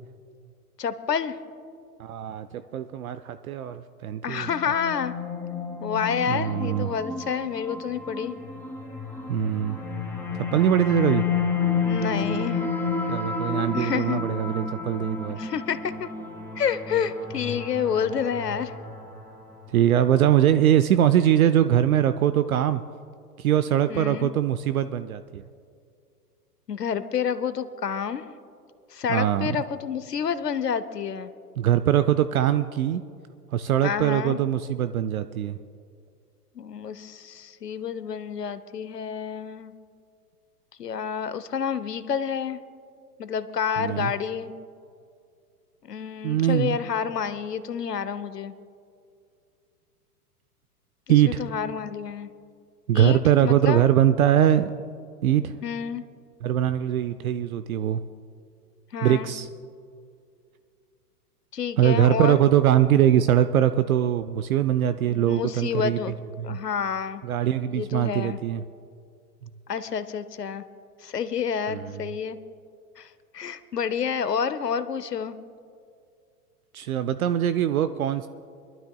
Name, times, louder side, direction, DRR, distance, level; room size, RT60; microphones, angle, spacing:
voice 1, 0.8-1.4 4.2-5.1 5.8-8.3 11.9-12.7 13.7-14.2 15.4-16.1 16.6-18.7 23.9-24.3 26.7-28.4 28.9-31.3 33.8-34.4 36.5-39.7 40.8-42.6 43.2-44.5 45.9-48.5 51.1-52.3 52.9-53.9 55.6-56.0 58.9-59.3 61.5-62.4 65.1-66.1 66.4-67.2 67.7-68.4 69.7-70.6 71.0-72.4 73.0-75.4, left 7 dB, 85° left, 13 dB, 0.8 m, -29 dB
voice 2, 2.0-4.5 6.3-6.9 9.3-9.8 10.4-11.2 13.1-15.4 19.7-22.8 23.4-25.4 29.1-29.6 31.6-33.0 33.5-35.6 43.8-44.1 46.2-46.8 51.1-51.4 52.9-54.7 55.2-55.6 56.4-58.0 59.0-59.5 61.8-66.0 66.4-66.6 67.2-68.6 71.7-72.0 76.7-78.3, right 11 dB, 65° right, 13 dB, 0.6 m, -22 dB
sound 1, 4.4-19.7, left 5 dB, 5° left, 2.4 m, -31 dB
25.0 x 12.0 x 2.3 m, 2.3 s
figure-of-eight pair, 105°, 47 cm